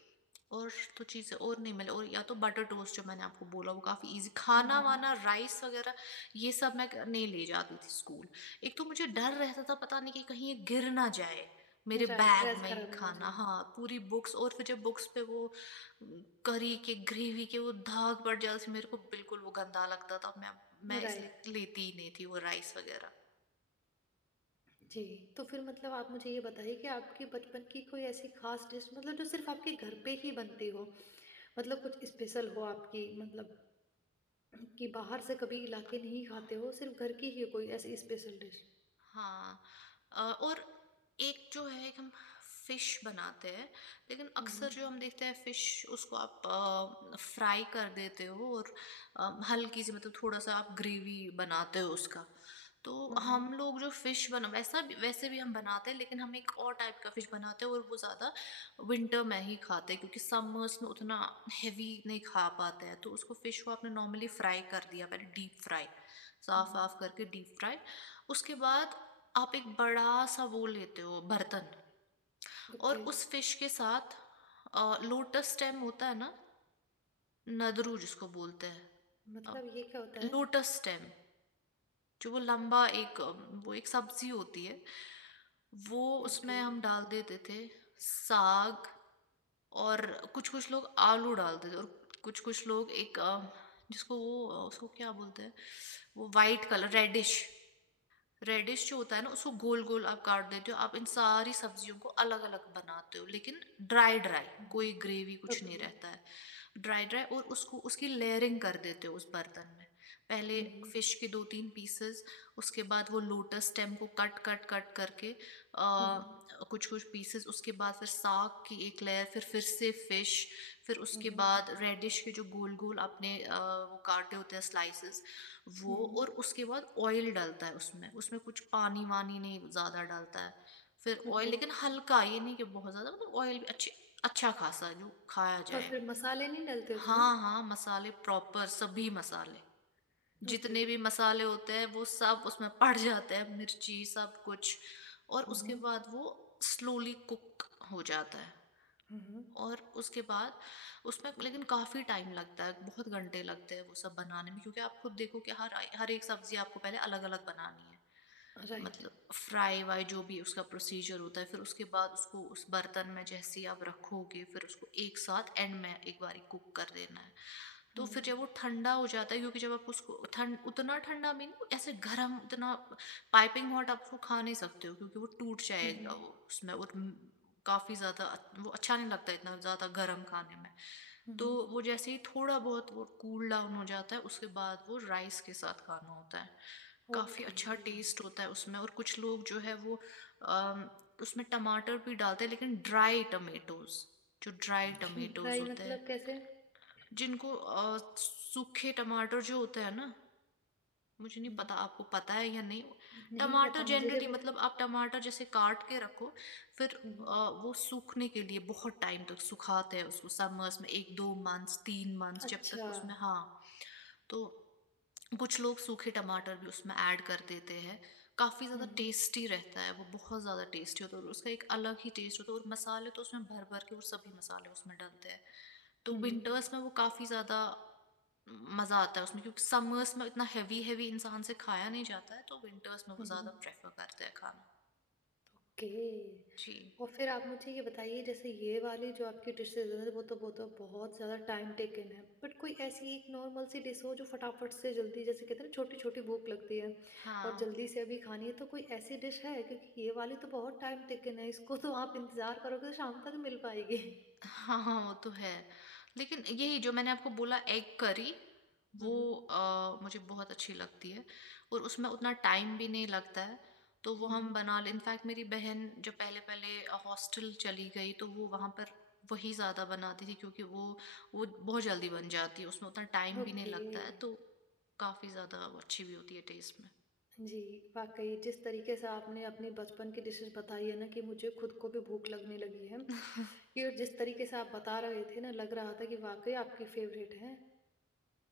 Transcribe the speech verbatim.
और तो चीज़ें और नहीं मिले, और या तो बटर टोस्ट जो मैंने आपको बोला वो काफ़ी ईज़ी, खाना हुँ, वाना राइस वग़ैरह ये सब मैं क नहीं ले जाती थी स्कूल। एक तो मुझे डर रहता था पता नहीं कि कहीं ये गिर ना जाए, मेरे राइट, बैग ड्रेस में ही खराब ना हो खाना, जाए। हाँ, पूरी बुक्स, और फिर जब बुक्स पे वो उम, करी के ग्रेवी के वो दाग पड़ जाते थे, मेरे को बिल्कुल वो गंदा लगता था। मैं मैं राइट, इसलिए लेती ही नहीं थी वो राइस वग़ैरह। जी। तो फिर मतलब आप मुझे ये बताइए कि आपके बचपन की कोई ऐसी ख़ास डिश मतलब जो सिर्फ़ आपके घर पे ही बनती हो? मतलब कुछ स्पेशल हो आपकी मतलब कि बाहर से कभी लाके नहीं खाते हो, सिर्फ़ घर की ही कोई ऐसी स्पेशल डिश? हाँ, अ, और एक जो है कि हम फिश बनाते हैं, लेकिन हुँ, अक्सर हुँ। जो हम देखते हैं फिश उसको आप फ्राई कर देते हो, और अ, हल्की सी मतलब थोड़ा सा आप ग्रेवी बनाते हो उसका। तो हुँ, हम हुँ। लोग जो फिश बना वैसा भी वैसे भी हम बनाते हैं, लेकिन हम एक और टाइप का फिश बनाते हैं, और वो ज़्यादा विंटर में ही खाते हैं, क्योंकि समर्स में उतना हैवी नहीं खा पाते हैं। तो उसको फिश को आपने नॉर्मली फ्राई कर दिया, पहले डीप फ्राई, हुँ, साफ साफ हुँ। करके डीप फ्राई। उसके बाद आप एक बड़ा-सा वो लेते हो बर्तन, और ओके। उस फ़िश के साथ अ, लोटस स्टेम होता है ना, नदरू जिसको बोलते हैं। अ, मतलब ये क्या होता है? लोटस स्टेम, जो वो लंबा एक अ, वो एक सब्ज़ी होती है, वो उसमें ओके। हम डाल देते थे, साग, और कुछ-कुछ लोग आलू डालते थे, और कुछ-कुछ लोग एक अ, जिसको वो अ, उसको क्या बोलते हैं? वो व्हाइट कलर रेडिश रेडिश जो होता है ना, उसको गोल-गोल आप काट देते हो। आप इन सारी सब्जियों को अलग-अलग बनाते हो, लेकिन ड्राई-ड्राई, हुँ, कोई हुँ। ग्रेवी कुछ नहीं ओके। रहता है। ड्राई-ड्राई, और उसको उसकी लेयरिंग कर देते हो उस बर्तन में। पहले हुँ, हुँ। फिश के दो तीन पीसेस, उसके बाद वो लोटस स्टेम को कट, कट, कट करके हुँ, अ, हुँ। कुछ-कुछ पीसेस, उसके बाद फिर साग की एक लेयर, फिर फिर से फिश, फिर हुँ, उसके हुँ। बाद रेडिश के जो गोल-गोल आपने अ, वो काटे होते हैं स्लाइसेस, वो, हुँ, और हुँ। उसके बाद ऑयल डलता है उसमें, उसमें कुछ पानी-वानी नहीं ज़्यादा डलता है। फिर ऑयल, ओके। लेकिन हल्का, ये नहीं कि बहुत ज़्यादा, मतलब ऑयल भी अच्छी अच्छा खासा जो खाया और जाए। फिर मसाले नहीं डलते उसमें? हाँ, हाँ, मसाले प्रॉपर सभी मसाले, ओके। जितने भी मसाले होते हैं वो सब उसमें पड़ जाते हैं, मिर्ची सब कुछ, और हुँ, उसके हुँ। बाद वो स्लोली कुक हो जाता है। हुँ, हुँ। और उसके बाद उसमें लेकिन काफ़ी टाइम लगता है, बहुत घंटे लगते हैं वो सब बनाने में, क्योंकि आप खुद देखो कि हर हर एक सब्ज़ी आपको पहले अलग-अलग बनानी है। राइट। मतलब फ्राई-वाई जो भी उसका प्रोसीजर होता है, फिर उसके बाद उसको उस बर्तन में जैसे ही आप रखोगे, फिर उसको एक साथ एंड में एक बारी कुक कर देना है। तो फिर हुँ। जब वो ठंडा हो जाता है, क्योंकि जब आप उसको ठंड उतना ठंडा भी नहीं, ऐसे गरम इतना पाइपिंग हॉट आप उसको खा नहीं सकते हो, क्योंकि वो टूट हुँ, जाएगा हुँ। वो उसमें, और उम, काफ़ी ज़्यादा वो अच्छा नहीं लगता इतना ज़्यादा गरम खाने में। हुँ, तो हुँ। वो जैसे ही थोड़ा बहुत वो कूल डाउन हो जाता है, उसके बाद वो राइस के साथ खाना होता है। काफ़ी ओके। अच्छा टेस्ट होता है उसमें, और कुछ लोग जो है वो अम, उसमें टमाटर भी डालते हैं, लेकिन ड्राई टमेटोज़, जो ड्राई टमेटोज़ ड्राई होते हैं, मतलब कैसे? जिनको अ, सूखे टमाटर जो होते हैं ना, मुझे नहीं हुँ। पता आपको पता है या नहीं। नहीं टमाटर पता मुझे जनरली जब मतलब आप टमाटर जैसे काट के रखो, फिर हुँ, हुँ। अ, वो सूखने के लिए बहुत टाइम तक सुखाते हैं उसको, समर्स में एक दो मंथ्स, तीन मंथ्स, जब तक अच्छा। उसमें, हाँ। तो कुछ लोग सूखे टमाटर भी उसमें ऐड कर देते हैं। काफ़ी ज़्यादा हुँ, हुँ। टेस्टी रहता है वो, बहुत ज़्यादा टेस्टी होता है, और उसका एक अलग ही टेस्ट होता है, और मसाले तो उसमें भर-भर के, और सभी मसाले उसमें डलते हैं। तो हुँ, हुँ। विंटर्स में वो काफ़ी ज़्यादा मज़ा आता है उसमें, क्योंकि समर्स में इतना हेवी-हेवी इंसान से खाया नहीं जाता है, तो विंटर्स में वो हुँ, ज़्यादा हुँ। प्रेफ़र करते हैं खाना। ओके। जी। और फिर आप मुझे ये बताइए जैसे ये वाली जो आपकी डिशेज़ हैं वो तो वो तो बहुत ज़्यादा टाइम टेकन है। बट कोई ऐसी एक नॉर्मल सी डिश हो जो फटाफट से जल्दी जैसे कहते हैं ना छोटी-छोटी भूख लगती है और हाँ। जल्दी से अभी खानी है तो कोई ऐसी डिश है? क्योंकि ये वाली तो बहुत टाइम टेकन है, इसको तो आप इंतज़ार करोगे तो शाम तक मिल पाएगी। हाँ, हाँ, वो तो है। लेकिन यही जो मैंने आपको बोला एग करी, हुँ, वो हुँ। अ, मुझे बहुत अच्छी लगती है, और उसमें उतना टाइम भी नहीं लगता है। तो वो हुँ, हम हुँ। बना ले, इनफैक्ट मेरी बहन जब पहले-पहले अ, हॉस्टल चली गई, तो वो वहाँ पर वही ज़्यादा बनाती थी, क्योंकि वो वो बहुत जल्दी बन जाती है, उसमें उतना टाइम भी नहीं ओके। लगता है, तो काफ़ी ज़्यादा वो अच्छी भी होती है टेस्ट में। जी, वाक़ई जिस तरीके से आपने अपनी बचपन की डिशेज़ बताई है ना कि मुझे खुद को भी भूख लगने लगी है, कि और जिस तरीके से आप बता रहे थे ना लग रहा था कि वाक़ई आपकी फ़ेवरेट हैं।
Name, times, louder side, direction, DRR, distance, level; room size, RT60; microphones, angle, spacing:
voice 1, 0.5-11.5 11.9-20.5 20.8-23.1 39.1-40.6 41.2-68.9 69.3-71.7 72.4-76.3 77.5-78.8 79.5-79.6 80.2-81.1 82.2-85.4 85.7-88.9 89.7-91.9 92.2-97.5 98.4-110.6 110.9-116.2 116.5-128.4 128.7-133.9 134.2-135.9 136.9-139.6 140.4-146.3 146.6-147.4 147.8-148.5 149.5-158.0 158.3-158.9 159.3-177.3 177.7-190.9 191.2-194.0 194.4-196.0 197.1-200.1 201.2-206.9 207.2-212.6 213.0-214.5 215.3-227.7 228.5-233.7 234.0-234.5 236.6-236.9 247.2-247.6 254.4-258.4 258.9-263.6 264.0-268.8 269.3-274.4 275.0-276.9 283.1-283.6, left 5 dB, 60° left, 11 dB, 1.2 m, -37 dB
voice 2, 4.6-5.0 11.9-13.4 20.9-21.2 24.8-33.5 34.5-38.6 44.4-44.7 53.1-53.5 66.6-66.9 72.7-73.1 79.3-80.3 86.2-86.7 104.6-104.7 105.5-105.9 110.5-110.9 116.0-116.3 121.1-121.5 125.8-126.2 131.2-131.6 135.7-137.2 140.4-140.8 145.5-145.8 149.1-149.5 158.6-158.9 167.9-168.3 175.8-176.2 181.3-181.6 187.1-188.0 194.9-196.4 197.0-197.1 201.5-201.7 203.1-204.3 207.0-207.3 212.3-213.2 218.7-219.1 226.1-226.5 233.2-233.5 235.8-254.1 259.0-259.3 264.2-264.5 273.3-274.2 277.4-287.6, left 1 dB, 15° left, 8 dB, 2.1 m, -43 dB
28.5 x 21.5 x 9.6 m, 0.97 s
head